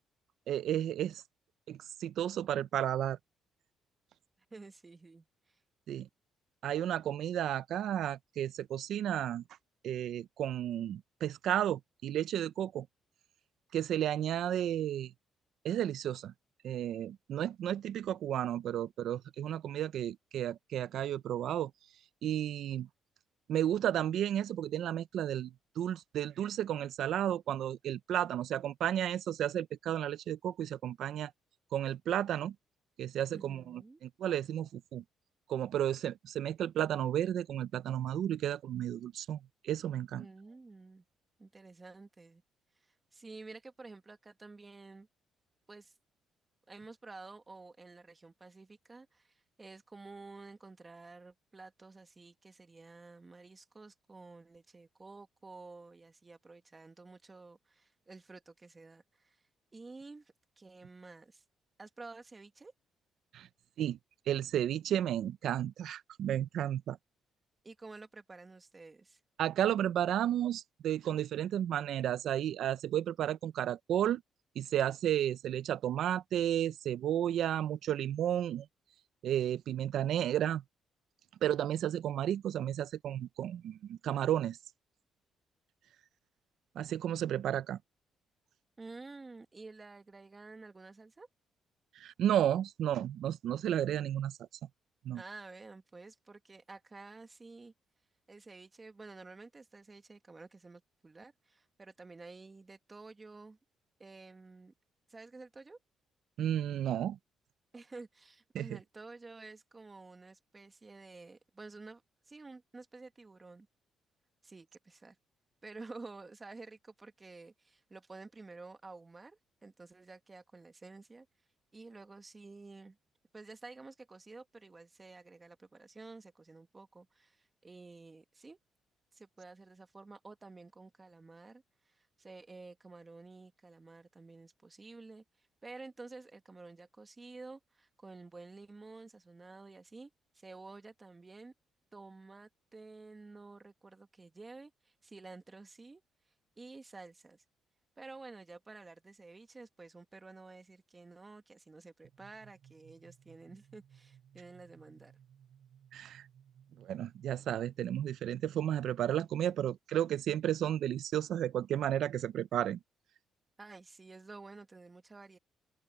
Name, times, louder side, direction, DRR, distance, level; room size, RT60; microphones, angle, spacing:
voice 1, 0.5-1.2 1.7-3.2 5.9-6.1 6.6-9.4 9.8-12.9 13.7-15.1 15.6-16.3 16.6-21.7 22.2-22.9 23.5-31.3 31.7-32.5 33.0-35.0 35.5-40.3 63.3-63.5 63.8-64.0 64.3-67.0 69.4-74.2 74.6-78.7 79.2-80.6 81.4-84.6 86.8-87.8 92.0-94.4 95.0-95.2 106.4-107.2 108.5-108.8 155.9-156.2 156.8-162.8, right 11 dB, 75° right, 0.7 m, -33 dB
voice 2, 4.5-5.6 33.3-34.0 40.1-41.0 41.4-42.4 42.8-45.1 45.7-45.9 46.7-59.4 59.7-61.4 61.8-62.7 67.6-69.2 88.8-91.3 95.1-97.7 98.3-103.6 104.0-104.7 105.1-105.8 107.7-113.7 114.4-115.2 115.6-121.3 121.7-123.0 123.3-128.6 129.1-135.2 135.6-141.5 141.9-146.0 146.6-147.4 148.0-155.1 163.6-165.4, right 3 dB, 25° right, 1.9 m, -51 dB
sound 1, 152.0-159.6, right 9 dB, 55° right, 1.3 m, -61 dB
open air
cardioid pair, 90°, 0 cm